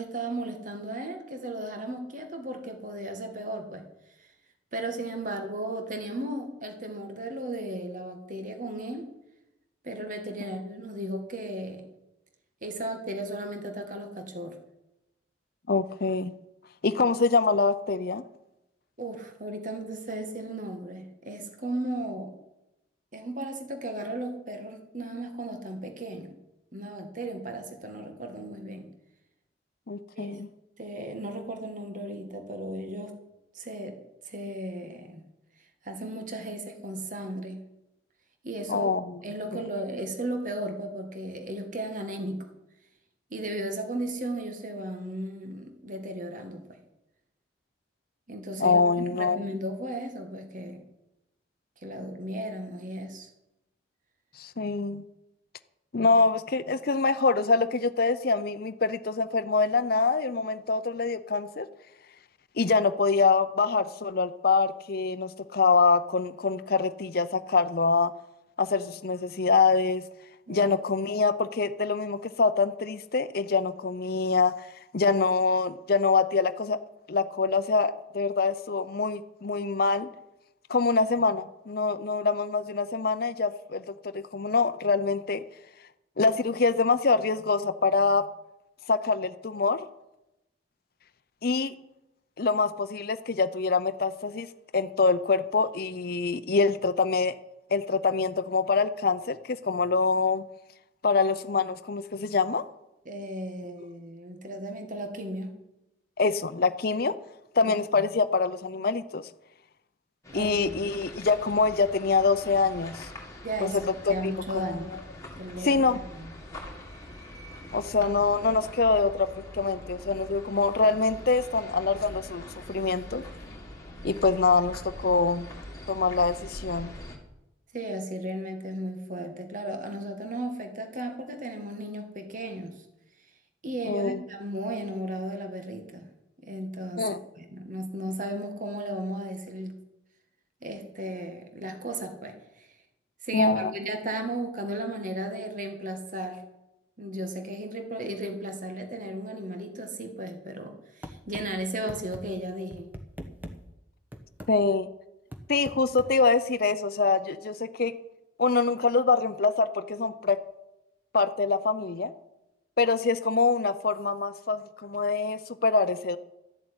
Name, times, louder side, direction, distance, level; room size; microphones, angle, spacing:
voice 1, 0.0-3.9 4.2-4.3 4.7-9.1 9.8-11.9 12.6-14.6 19.0-22.4 23.1-26.4 26.7-28.9 30.1-30.4 30.8-33.1 33.5-34.0 34.2-35.3 35.8-37.6 38.4-38.9 39.2-42.5 43.3-46.8 48.3-50.8 51.8-53.3 70.5-70.7 103.0-105.5 107.6-108.1 110.3-110.8 113.4-113.8 114.1-115.0 115.4-116.3 127.7-132.8 133.6-136.1 136.4-137.1 137.4-139.8 140.6-142.7 143.2-146.4 147.0-152.9, right 1 dB, 45° right, 1.7 m, -35 dB
voice 2, 15.7-16.3 16.8-18.2 29.9-30.5 38.7-39.2 39.5-39.6 48.6-49.4 54.4-55.0 55.9-61.7 62.6-68.1 68.6-70.0 70.5-74.7 74.9-76.8 77.1-80.1 80.7-83.8 84.1-85.4 86.2-88.2 88.9-89.9 91.4-91.7 92.4-94.5 94.7-97.3 97.7-100.4 101.0-102.6 106.2-107.1 107.5-109.2 110.3-113.1 113.6-115.0 115.6-116.0 117.7-123.2 124.0-125.5 125.9-126.9 133.8-134.2 137.0-137.2 143.3-143.7 154.5-154.9 155.5-157.9 158.4-160.4 161.1-162.1 162.8-166.2, left 4 dB, 55° left, 0.6 m, -25 dB
sound 1, 110.2-127.2, left 1 dB, 15° left, 2.5 m, -44 dB
sound 2, 151.0-151.5 151.9-152.2 152.7-153.6 154.1-154.5 155.3-156.1, equal, 10° right, 1.1 m, -40 dB
13.5 x 7.3 x 9.8 m
head